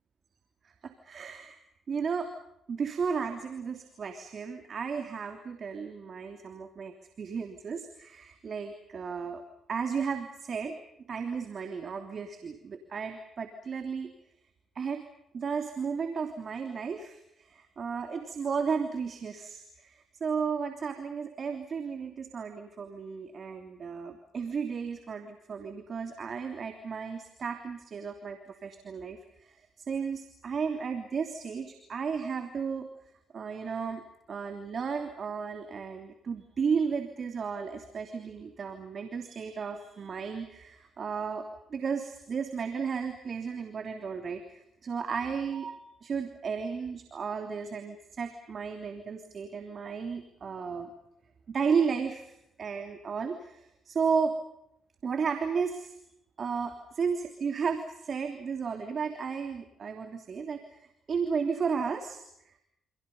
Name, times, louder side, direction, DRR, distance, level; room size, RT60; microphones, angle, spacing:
voice 1, 0.8-1.6 1.9-2.3 2.7-9.4 9.7-10.7 11.1-14.1 14.7-15.0 15.3-32.9 33.3-34.0 34.3-50.9 51.5-52.3 52.6-54.3 55.0-55.9 56.4-62.6, right 6 dB, 50° right, 6 dB, 3.2 m, -34 dB
29.5 x 28.0 x 5.6 m, 0.78 s
cardioid pair, 90°, 0 cm